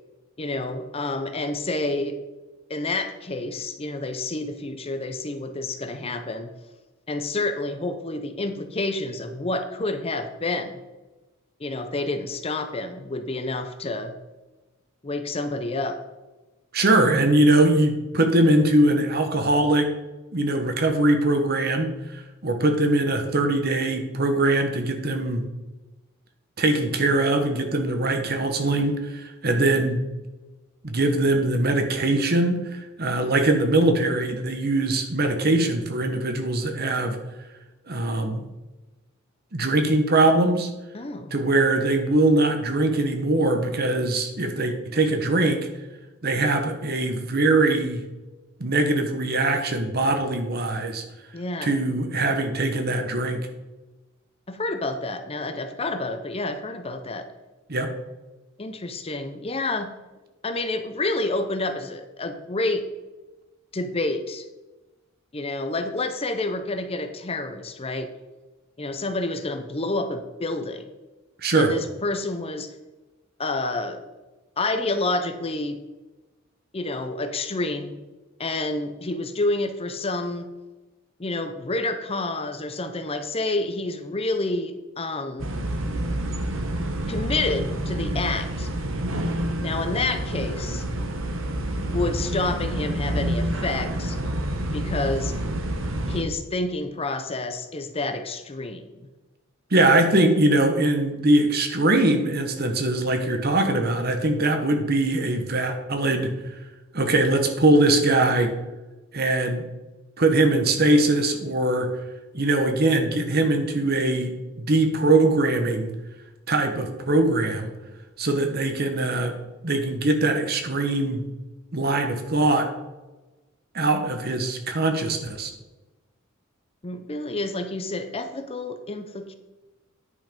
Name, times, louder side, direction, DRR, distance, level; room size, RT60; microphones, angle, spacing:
voice 1, 0.4-2.2 2.7-6.5 7.1-10.8 11.6-14.2 15.0-16.0 40.9-41.3 51.3-51.8 54.5-57.3 58.6-59.9 60.4-62.9 63.7-64.4 65.3-68.1 68.8-70.8 71.5-72.7 73.4-74.0 74.6-75.8 76.7-78.0 78.4-80.5 81.2-85.5 87.1-88.7 89.6-90.8 91.8-94.2 94.7-95.3 96.1-99.1 126.8-129.3, left 2 dB, 30° left, 8 dB, 0.7 m, -29 dB
voice 2, 16.7-19.9 20.3-25.4 26.6-30.0 30.8-37.2 37.9-38.4 39.5-40.7 41.3-45.6 46.2-48.0 48.6-51.0 51.6-53.4 57.7-57.9 71.4-71.7 99.7-106.3 106.9-108.5 109.1-109.6 110.2-111.9 112.3-115.9 116.5-117.7 118.2-119.4 119.6-121.2 121.7-122.7 123.7-125.5, right 2 dB, 50° right, 6 dB, 1.2 m, -22 dB
sound 1, 85.4-96.2, right 1 dB, 70° right, 1.1 m, -28 dB
9.8 x 5.7 x 5.2 m, 1.1 s
head